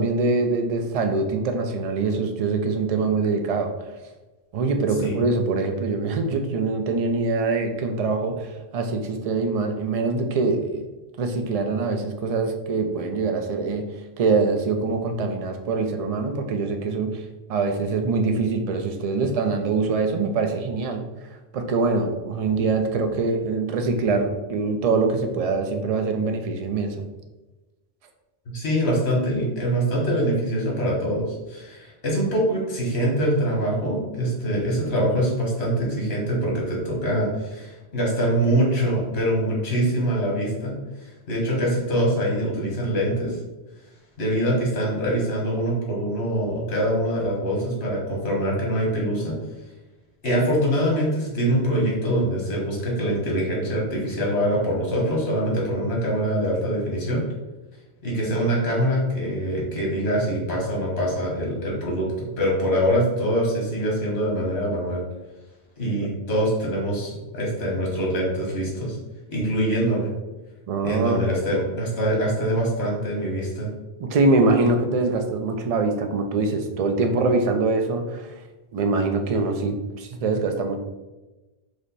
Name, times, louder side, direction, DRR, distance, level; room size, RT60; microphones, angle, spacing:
voice 1, 0.0-3.9 4.5-10.8 11.2-13.8 14.2-17.2 17.5-21.0 21.5-27.0 70.7-71.2 74.0-78.3 78.7-80.8, right 3 dB, 50° right, 5 dB, 0.4 m, -24 dB
voice 2, 28.5-40.7 41.0-43.4 44.2-49.3 50.2-57.2 58.0-65.0 65.8-69.0 69.3-70.1 70.8-73.7 74.6-74.7, equal, 85° left, -3 dB, 1.6 m, -24 dB
4.9 x 2.1 x 4.0 m, 1.1 s
omnidirectional pair, 1.1 m